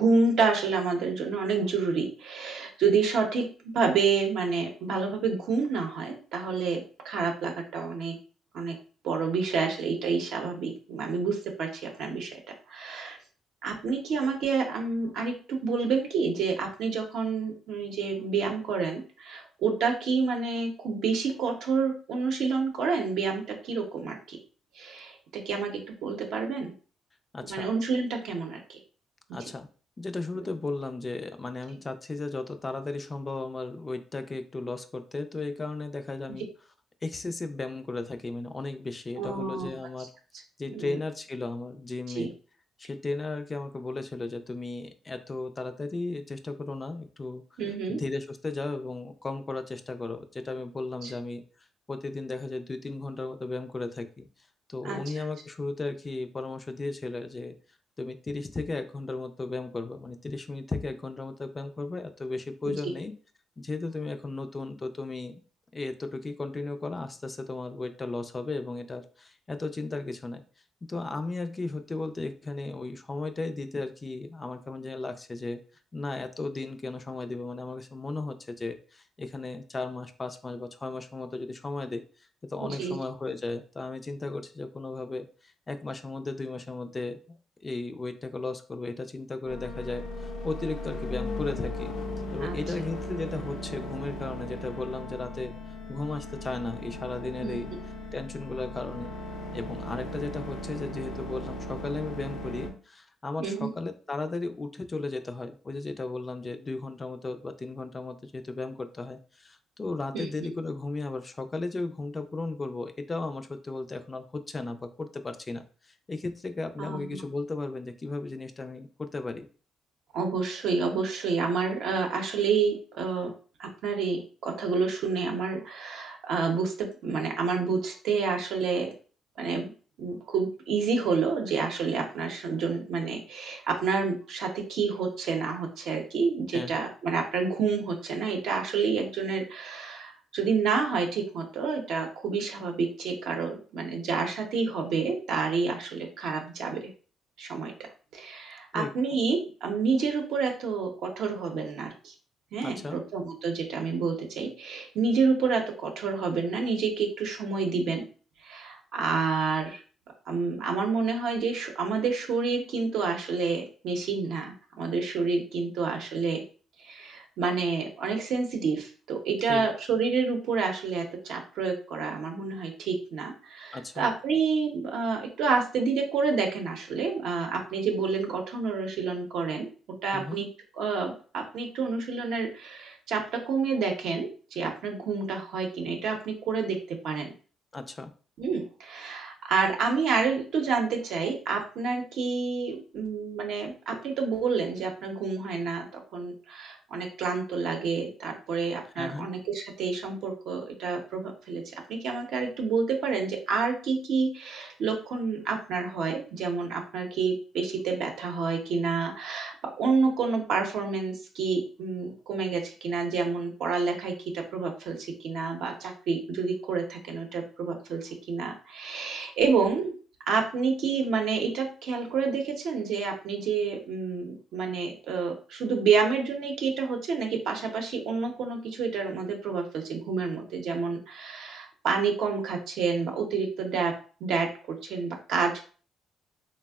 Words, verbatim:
ঘুমটা আসলে আমাদের জন্য অনেক জরুরি। যদি সঠিকভাবে মানে ভালোভাবে ঘুম না হয় তাহলে খারাপ লাগাটা অনেক, অনেক বড় বিষয় আসলে এটাই স্বাভাবিক। আমি বুঝতে পারছি আপনার বিষয়টা। আপনি কি আমাকে আম আরেকটু বলবেন কি যে আপনি যখন ওই যে ব্যায়াম করেন, ওটা কি মানে খুব বেশি কঠোর অনুশীলন করেন? ব্যায়ামটা কিরকম আরকি? এটা কি আমাকে একটু বলতে পারবেন? আচ্ছা, মানে অনুশীলনটা কেমন আরকি? জি। আচ্ছা। যেটা শুরুতে বললাম যে মানে আমি চাচ্ছি যে যত তাড়াতাড়ি সম্ভব আমার ওয়েটটাকে একটু লস করতে। তো এই কারণে দেখা যায় আমি জি। এক্সেসিভ ব্যায়াম করে থাকি। মানে অনেক বেশি। ও এটা হলো যে আমার আচ্ছা, আচ্ছা। যে হুম, ট্রেনার ছিল আমার জি। জিমে, সে ট্রেনার আরকি আমাকে বলেছিল যে, "তুমি এত তাড়াতাড়ি চেষ্টা করো না। একটু হুম, হুম। ধীরে সুস্থে যাও এবং কম করার চেষ্টা করো।" যেটা আমি বললাম যে আমি প্রতিদিন দেখা যায় দুই তিন ঘন্টার মতো ব্যায়াম করে থাকি। তো উনি আচ্ছা, আমাকে আচ্ছা। শুরুতে আরকি পরামর্শ দিয়েছিল যে, "তুমি ত্রিশ থেকে এক ঘন্টার মতো ব্যায়াম করবা। মানে ত্রিশ মিনিট থেকে এক ঘন্টার মতো ব্যায়াম করবা। এত বেশি প্রয়োজন জি। নেই। যেহেতু তুমি এখন নতুন তো তুমি এতটুকুই কন্টিনিউ করা। আস্তে, আস্তে তোমার ওয়েটটা লস হবে এবং এটার এত চিন্তার কিছু নাই।" তো আমি আরকি সত্যি বলতে এখানে ওই সময়টাই দিতে আরকি আমার কেমন জানি লাগছে যে, না এতদিন কেন সময় দিব? মানে আমার কাছে মনে হচ্ছে যে এখানে চার মাস, পাঁচ মাস বা ছয় মাসের মতো যদি সময় দেই, তো অনেক জি, জি। সময় হয়ে যায়। তো আমি চিন্তা করছি যে কোনোভাবে এক মাসের মধ্যে দুই মাসের মধ্যে এই ওয়েটটাকে লস করব। এটা চিন্তা করে দেখা যায় অতিরিক্ত আরকি ব্যায়াম করে থাকি। এবং এটার আচ্ছা। ক্ষেত্রে যেটা হচ্ছে ঘুমের কারণে যেটা বললাম যে রাতে ঘুম আসতে চায় না এই সারাদিনের হুম, এই হুম। টেনশনগুলোর কারণে। এবং আরেকটা যেটা হচ্ছে যে যেহেতু বললাম সকালে আমি ব্যায়াম করি, আমার হুম, হুম। সকালে তাড়াতাড়ি উঠে চলে যেতে হয়। ওই যে যেটা বললাম যে দুই ঘন্টার মতো বা তিন ঘন্টার মতো যেহেতু ব্যায়াম করতে হয়। তো রাতে হুম, দেরি হুম। করে ঘুমিয়ে আবার সকালে যে ওই ঘুমটা পূরণ করব, এটাও আমার সত্যি বলতে এখন আর হচ্ছে না বা করতে পারছি না। এক্ষেত্রে কি আপনি আমাকে কিছু আ বলতে পারবেন যে কিভাবে জিনিসটা আমি করতে পারি? অবশ্যই, অবশ্যই। আমার আ আসলেই আ আপনার এই কথাগুলো শুনে আমার আ বুঝতে মানে আমার বুঝতে আসলে মানে উম খুব ইজি হলো যে আসলে আপনার স জন মানে আপনার সাথে কি হচ্ছে না হচ্ছে আরকি। হ্যাঁ, যেটা মানে আপনার ঘুম হচ্ছে না। এটা আসলেই একজনের যদি না হয় ঠিকমতো এটা খুবই স্বাভাবিক যে কারো মানে যার সাথেই হবে তারই আসলে খারাপ যাবে সময়টা। ঠিক। আপনি আম নিজের উপর এত কঠোর হবেন না আরকি। হ্যাঁ? আচ্ছা, প্রথমত যেটা আমি বলতে চাই, নিজের উপর এত কঠোর হবেন না। নিজেকে একটু সময় দিবেন। আর আম আমার মনে হয় যে স আমাদের শরীর কিন্তু আসলে মেশিন না। আমাদের শরীর কিন্তু আসলে মানে অনেক সেনসিটিভ। তো এটা ঠিক। শরীরের উপরে আসলে এত চাপ প্রয়োগ করা আমার মনে হয় ঠিক না। তো আচ্ছা, আপনি আ একটু আস্তে ধীরে করে দেখেন আসলে। আ আপনি যে বললেন কঠোর অনুশীলন করেন, ওটা হু, হু। আপনি একটু আ আপনি একটু অনুশীলনের চাপটা কমিয়ে দেখেন যে আপনার ঘুমটা হয় কিনা। এটা আপনি করে দেখতে পারেন। আচ্ছা, হুম? আর আমি আরো একটু জানতে চাই, আপনার কি উম মানে আপনি তো বললেন যে আপনার ঘুম হয় না, তখন অনেক ক্লান্ত লাগে। তারপরে আপনার হ্যাঁ, হ্যাঁ। অনেকের সাথে এই সম্পর্ক এটা প্রভাব ফেলেছে। আপনি কি আমাকে আরেকটু বলতে পারেন যে আর কি, কি লক্ষণ আপনার হয়? যেমন আপনার কি পেশিতে ব্যথা হয় কিনা? বা অন্য কোনো পারফরম্যান্স কি উম কমে গেছে কিনা? যেমন পড়ালেখায় কি এটা প্রভাব ফেলছে কিনা? বা চাকরি যদি করে থাকেন ওইটার প্রভাব ফেলছে কিনা? এবং আপনি কি মানে এটা খেয়াল করে দেখেছেন যে আপনি যে উম মানে আ শুধু ব্যায়ামের জন্যই কি এটা হচ্ছে? নাকি পাশাপাশি অন্য কোনো কিছু এটার মধ্যে প্রভাব ফেলছে ঘুমের মধ্যে? যেমন পানি কম খাচ্ছেন বা অতিরিক্ত ড্যাপ ডায়েট করছেন বা কাজ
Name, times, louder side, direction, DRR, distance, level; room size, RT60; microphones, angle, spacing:
voice 1, 0.0-8.2 8.5-8.7 9.0-12.4 12.7-13.2 13.6-24.4 24.7-25.2 25.5-25.7 26.0-26.7 27.5-28.8 39.2-39.7 40.7-41.0 42.2-42.3 47.6-48.0 51.0-51.1 54.8-55.0 62.7-62.8 82.6-83.0 92.4-92.6 97.4-97.6 103.4-103.7 110.1-110.3 116.8-117.2 120.1-123.3 123.6-128.9 129.4-129.7 130.0-146.9 147.4-152.1 152.5-158.0 158.4-159.8 160.3-166.4 166.8-179.7 180.0-180.5 180.8-187.3 188.4-201.6 201.9-219.9 220.3-234.0 234.2-235.6, right 5 dB, 80° right, 3 dB, 0.6 m, -29 dB
voice 2, 27.3-27.7 29.3-29.7 30.0-36.5 37.0-40.1 40.6-42.3 42.8-47.6 47.9-51.4 51.9-54.3 54.7-57.6 58.0-63.1 63.6-65.4 65.7-70.4 70.8-75.6 75.9-82.0 82.5-87.4 87.6-91.9 92.3-95.5 95.9-97.7 98.1-99.1 99.5-119.5 136.5-136.7 148.7-148.9 152.6-153.0 169.5-169.6 173.7-174.1 180.1-180.4 187.7-188.1 199.0-199.3, left 3 dB, 30° left, 7 dB, 0.3 m, -35 dB
sound 1, 89.5-102.7, left 1 dB, 80° left, 0.5 m, -37 dB
3.4 x 2.0 x 2.2 m, 0.39 s
cardioid pair, 90°, 0 cm